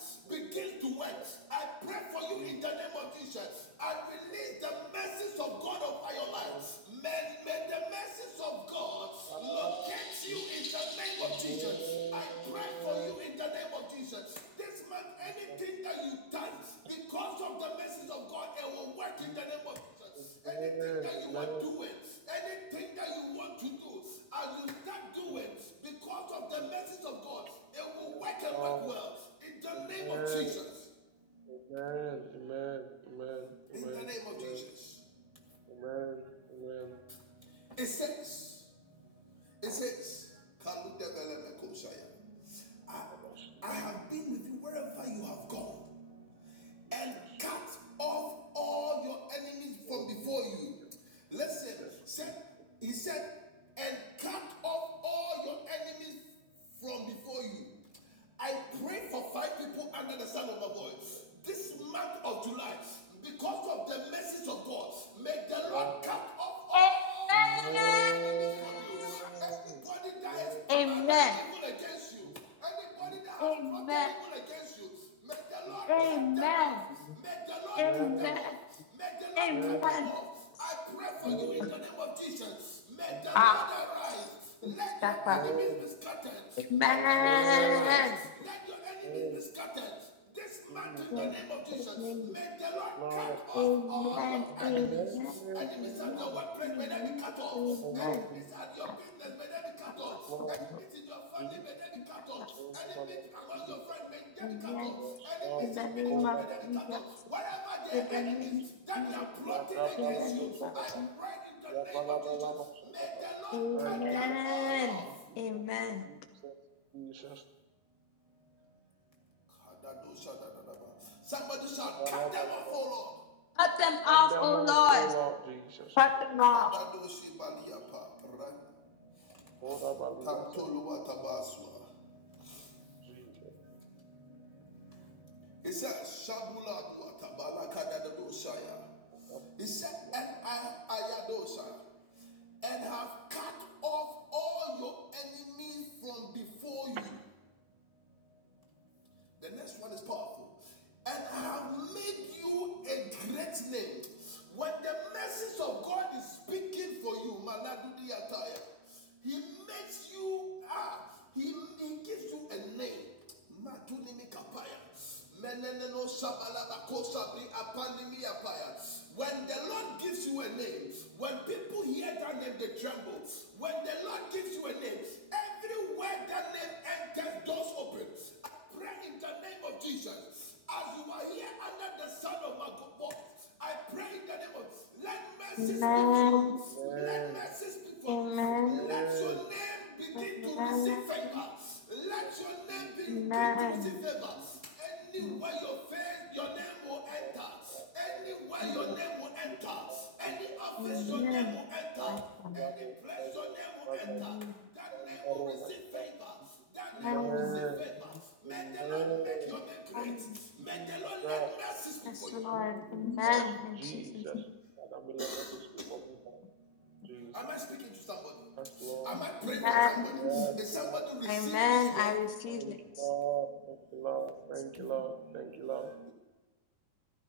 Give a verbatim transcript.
begin to work. I pray for you in the name of Jesus. I release the mercies of God over your life. May, may the mercies of God locate you in the name of Jesus. I pray for you in the name of Jesus. This month, anything that you touch, because of the mercies of God, it will work in the name of Jesus. Anything that you are doing, anything that you want to do, as you start doing, because of the mercies of God, it will work and work well. In the name of Jesus. Amen. Amen. Amen. In the name of Jesus. Amen. Amen. It says, it says, I, I have been with you wherever you have gone and cut off all your enemies from before you. Listen, said, he said, and cut off all your enemies from before you. I pray for five people under the sound of my voice. This month of July, because of the message of God, may the Lord cut off all your enemies from you. Anybody that has plotted evil against you, anybody that has plotted evil against you, may the Lord cut them off. May the Lord cut them off. May the Lord cut them off. I pray for you in the name of Jesus. May the Lord arise. Let your enemies be scattered. Amen. Let your enemies be scattered. This month in the name of Jesus, may the Lord cut off all your enemies. Enemies at your workplace, may they be cut off. Enemies at your business, may they be cut off. Enemies in your family, may they be cut off. Enemies among your friends, may they be cut off. Enemies in ministry, may they be cut off. Wherever there are enemies that are plotting against you, I pray in the name of Jesus, may the Lord cut them off. Amen. Jesus. Somebody shout, cut them off, oh Lord. Cut them off, oh Lord. Jesus. Cut them off. He said, Shabula Tabala Kadadosaya. He said, and I Ayadosa, and have cut off all your enemies from before you. The next one is powerful. And I have made you a great name. When the message of God is speaking for you, Manadudi Ataya, He makes you, ah, He, he gives you a name. Matunimi Kapaya. Meneneno Shabalabako Sabri Apanimi Apaya. When the Lord gives you a name, when people hear that name, they tremble. When the Lord gives you a name, everywhere that name enters, doors open. I pray in the name of Jesus, as you are here under the sound of my voice, I pray in the name of, let mercy speak for you. Let mercy speak for you. Let your name begin to receive favor. Let your name begin to receive favor. Anywhere your face, your name will enter. Anywhere your name will enter. Any office, your name will enter. Any place, your name will enter. That name will receive favor. That name will receive favor. May the Lord make your name great. May the Lord let mercy speak for you. Amen. Jesus. Am I speaking to somebody? Am I praying for somebody? Is somebody receiving? Amen. I receive it. Thank you, Lord. Thank you, Lord. Thank you, Lord.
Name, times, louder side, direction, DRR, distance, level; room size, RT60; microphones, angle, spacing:
voice 1, 0.3-1.1 1.5-3.5 3.8-6.5 7.0-8.1 8.4-9.1 9.4-11.7 12.1-14.2 14.6-16.5 16.9-19.7 21.0-21.9 22.3-23.5 24.3-25.5 26.0-27.4 27.8-29.1 29.6-30.6 33.7-34.3 37.8-38.1 39.6-39.9 40.6-41.4 42.9-43.0 43.6-45.7 46.9-47.1 47.4-47.6 48.0-48.2 48.5-50.7 51.3-51.7 52.1-52.3 52.8-53.2 53.8-54.8 55.0-56.1 56.8-57.5 58.4-59.5 59.7-60.1 60.3-60.9 61.5-62.8 63.4-64.8 65.2-68.2 68.6-69.0 69.4-69.5 69.8-70.5 70.7-72.3 72.6-74.9 75.5-76.7 77.2-78.5 79.0-80.2 80.6-82.5 83.0-84.3 84.6-85.7 86.0-86.4 86.8-88.0 88.4-89.2 89.6-89.9 90.4-90.5 90.7-91.9 92.3-94.7 95.5-95.6 96.0-97.5 98.0-98.1 98.5-98.9 99.2-100.1 101.3-101.4 102.1-102.4 102.7-103.2 103.5-104.0 104.6-104.9 105.2-105.4 106.0-106.1 106.9-107.0 107.3-108.2 108.9-110.5 110.7-110.9 111.2-111.3 111.6-112.0 112.9-115.0 119.8-119.9 120.3-120.4 121.3-123.0 126.5-127.8 128.4-128.5 130.2-131.4 135.6-137.0 137.4-138.8 139.6-141.7 142.6-143.1 143.3-143.5 143.8-144.0 144.3-145.2 145.6-147.1 149.8-150.2 151.1-153.9 154.5-156.1 156.5-158.6 159.2-159.4 159.7-159.8 160.1-160.4 160.7-161.0 161.4-161.5 161.8-162.2 162.5-163.0 163.6-163.7 164.3-164.7 165.4-167.3 167.5-168.7 169.2-170.8 171.2-173.2 173.6-175.0 175.3-178.0 178.8-180.2 180.7-182.7 183.0-183.1 183.6-184.6 185.0-186.3 187.0-187.7 188.0-188.1 188.7-191.5 191.9-194.3 194.8-197.5 197.9-199.8 200.2-202.1 202.6-202.7 203.0-203.7 204.0-204.3 204.8-205.2 205.9-206.0 206.7-207.1 207.8-207.9 208.5-210.1 210.7-211.7 212.2-212.3 215.2-215.5 217.3-217.6 218.1-218.2 219.0-220.2 220.6-222.1, left 1 dB, 25° right, -2 dB, 0.8 m, -39 dB
sound 1, 8.4-14.2, left 2 dB, 50° left, 5.6 m, -46 dB
voice 2, 9.3-10.4 11.2-13.2 15.2-15.6 19.2-19.3 20.2-21.6 25.3-25.4 26.6-26.7 28.0-28.9 29.7-30.6 31.5-34.7 35.7-37.0 39.7-39.8 43.2-43.5 49.9-50.3 51.8-51.9 52.2-52.4 61.1-61.2 61.8-61.9 63.4-63.6 65.2-65.3 65.6-66.2 67.3-69.8 70.2-70.6 72.2-72.3 73.0-73.2 75.7-76.1 77.8-78.3 79.5-79.9 81.2-81.7 83.1-83.2 85.3-85.8 87.0-88.0 89.0-89.4 90.7-91.3 93.0-93.4 94.5-96.5 97.7-98.6 100.3-100.6 101.4-101.6 102.6-103.2 103.6-103.7 105.0-106.7 108.1-108.2 109.5-111.0 111.7-113.3 113.7-114.8 115.0-115.6 116.0-116.5 116.9-117.4 122.0-122.7 124.1-126.0 129.6-130.6 133.0-133.5 139.3-139.4 147.0-147.1 186.7-187.5 188.5-189.4 192.2-192.3 192.7-192.9 195.3-195.8 197.2-197.4 197.7-198.4 198.7-198.9 199.9-200.6 200.9-201.2 202.0-202.3 202.5-203.5 203.9-204.2 204.9-206.1 207.0-207.8 208.4-209.5 210.7-211.0 211.2-211.5 212.5-213.4 213.8-214.4 214.8-215.4 215.9-216.4 217.1-217.4 218.6-219.1 219.6-219.8 220.2-220.5 220.8-221.0 222.5-226.1, right 7 dB, 80° right, 7 dB, 2.7 m, -39 dB
voice 3, 67.3-69.3 70.7-71.4 73.4-74.1 75.9-76.8 77.1-77.2 77.8-78.4 79.4-80.1 81.2-81.7 83.3-83.6 84.6-84.7 85.0-85.5 86.6-88.2 91.1-91.4 92.0-92.4 93.5-95.3 95.6-96.3 96.6-97.2 97.5-98.2 102.4-102.5 104.4-105.0 105.6-107.0 107.9-108.6 109.0-109.3 110.0-111.1 113.5-115.0 115.4-116.1 123.6-125.1 126.0-126.8 185.6-186.6 188.1-188.9 190.2-191.0 191.3-191.4 193.1-194.0 195.2-195.4 198.6-198.9 199.4-199.6 200.8-201.6 202.1-202.7 204.0-204.5 207.0-207.6 209.9-210.4 212.1-214.4 219.1-220.5 221.3-222.8 224.8-224.9, left 8 dB, 75° left, 8 dB, 2.3 m, -30 dB
25.0 x 14.0 x 2.9 m, 1.1 s
omnidirectional pair, 3.9 m